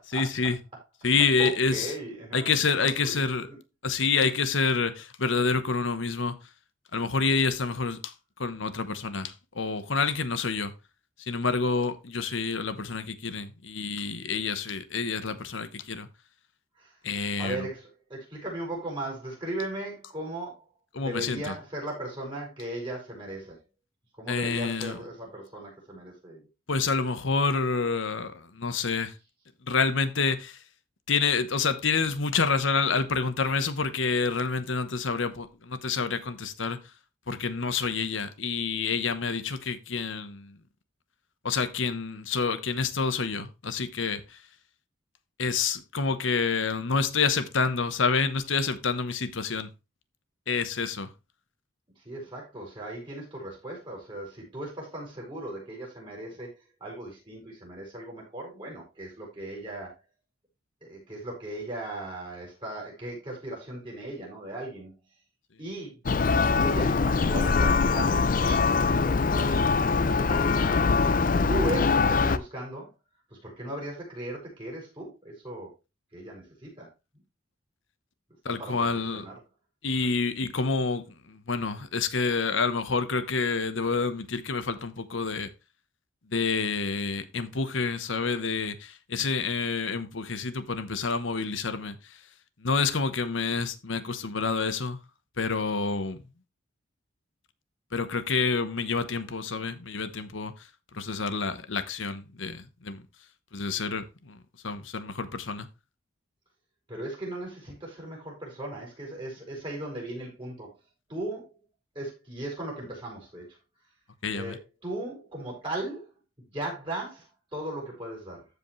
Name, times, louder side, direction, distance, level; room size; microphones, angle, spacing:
voice 1, 0.1-0.6 1.0-1.9 2.3-3.5 3.8-6.4 6.9-8.1 8.4-10.7 11.2-16.1 17.0-17.7 20.9-21.5 24.3-25.0 26.7-29.2 29.6-30.6 31.1-36.9 37.3-40.6 41.4-44.4 45.4-49.7 50.5-51.1 78.4-79.3 79.8-85.5 86.3-92.2 92.6-95.0 95.4-96.2 97.9-103.0 103.5-105.7 114.2-114.6, left 4 dB, 70° left, 1.0 m, -28 dB
voice 2, 1.0-3.2 16.8-17.0 17.4-20.6 21.0-23.6 24.2-26.5 52.0-56.5 56.8-60.0 60.8-64.9 65.6-66.0 66.5-69.9 70.1-72.9 73.4-75.7 76.1-76.9 78.6-79.3 106.9-110.7 111.1-111.5 111.9-113.6 114.3-116.0 116.4-118.4, right 1 dB, 25° right, 5.1 m, -37 dB
Church bell, 66.1-72.4, left 4 dB, 40° left, 0.5 m, -23 dB
14.5 x 5.1 x 3.2 m
head